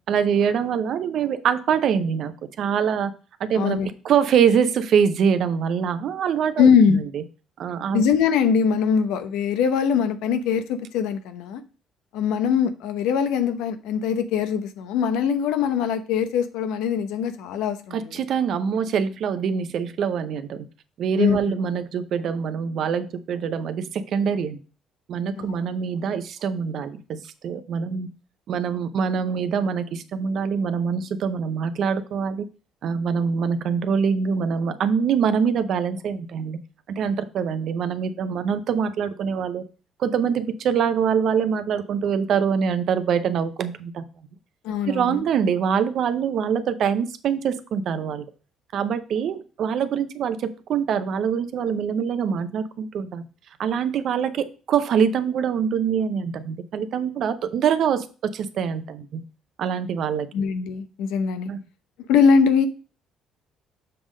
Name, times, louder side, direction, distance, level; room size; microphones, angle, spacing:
voice 1, 0.1-3.1 3.4-3.8 4.0-7.2 7.6-8.0 17.9-20.6 21.0-24.6 25.1-28.1 28.5-32.5 32.8-36.6 36.9-39.6 40.0-44.1 44.9-48.2 48.7-53.2 53.6-59.2 59.6-60.3 61.5-61.6, right 7 dB, 65° right, 0.7 m, -24 dB
voice 2, 3.6-3.9 6.6-7.0 7.9-11.6 12.1-18.1 21.2-21.5 25.4-25.6 44.6-45.2 60.3-61.5 62.1-62.7, left 6 dB, 90° left, 0.8 m, -22 dB
6.8 x 3.8 x 5.0 m
cardioid pair, 95°, 0 cm